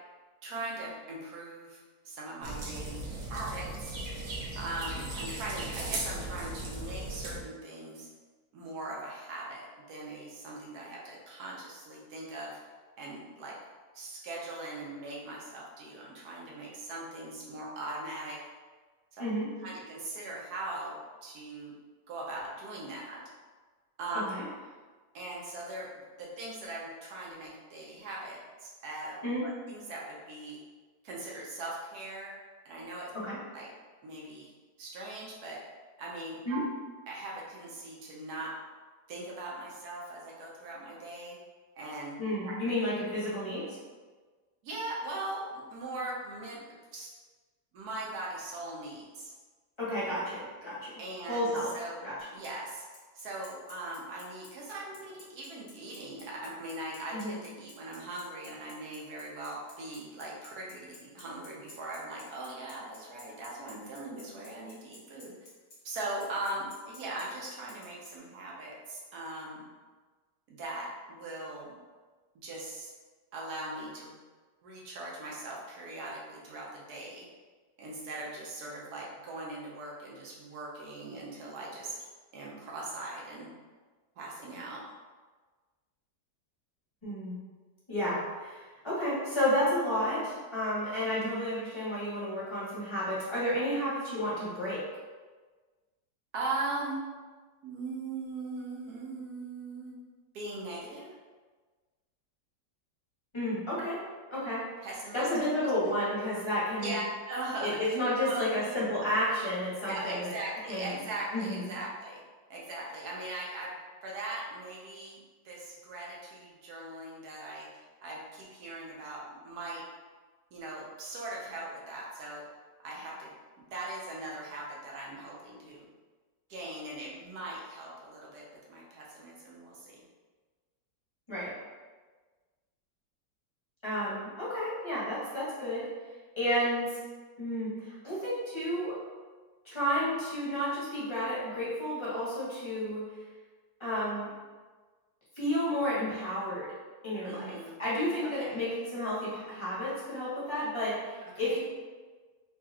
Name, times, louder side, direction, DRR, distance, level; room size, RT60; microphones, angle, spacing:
voice 1, 0.4-3.9 4.6-8.1 8.5-12.6 13.0-13.6 13.9-18.4 19.1-19.2 19.6-21.7 22.1-23.2 24.0-24.2 25.1-25.9 26.2-30.6 31.0-32.3 32.6-33.1 33.5-33.7 34.0-34.5 34.8-35.6 36.0-36.6 37.1-38.5 39.1-41.4 41.8-42.2 42.4-42.5 44.6-46.6 46.9-47.1 47.7-49.3 51.0-52.8 53.1-54.8 55.3-60.6 61.0-65.3 65.8-69.7 70.5-71.7 72.4-72.9 73.3-74.2 74.6-77.3 77.8-81.9 82.3-83.5 84.2-84.8 91.2-91.4 96.3-97.0 97.6-100.0 100.3-101.1 104.8-105.4 106.8-107.9 108.2-108.6 109.9-112.2 112.5-113.7 114.0-115.2 115.4-119.8 120.5-122.4 122.8-123.3 123.7-125.8 126.5-130.0 147.2-147.8 148.2-148.7 151.2-151.6, right 2 dB, 70° right, -3 dB, 1.2 m, -40 dB
sound 1, 2.4-7.4, right 2 dB, 90° right, 1.5 m, -37 dB
voice 2, 42.2-43.6 49.8-50.9 51.3-51.7 52.0-52.2 57.1-57.4 87.0-87.4 87.9-94.8 103.3-104.0 104.3-104.6 105.1-106.9 107.6-110.3 110.7-111.0 111.3-111.7 131.3-131.5 133.8-135.9 136.4-136.9 137.4-139.0 139.6-143.0 143.8-144.3 145.4-146.7 147.0-147.5 147.8-151.6, equal, 20° left, -9 dB, 1.0 m, -31 dB
Bicycle, 52.2-68.1, left 3 dB, 70° left, 1.7 m, -52 dB
4.1 x 2.8 x 2.4 m, 1.4 s
omnidirectional pair, 1.8 m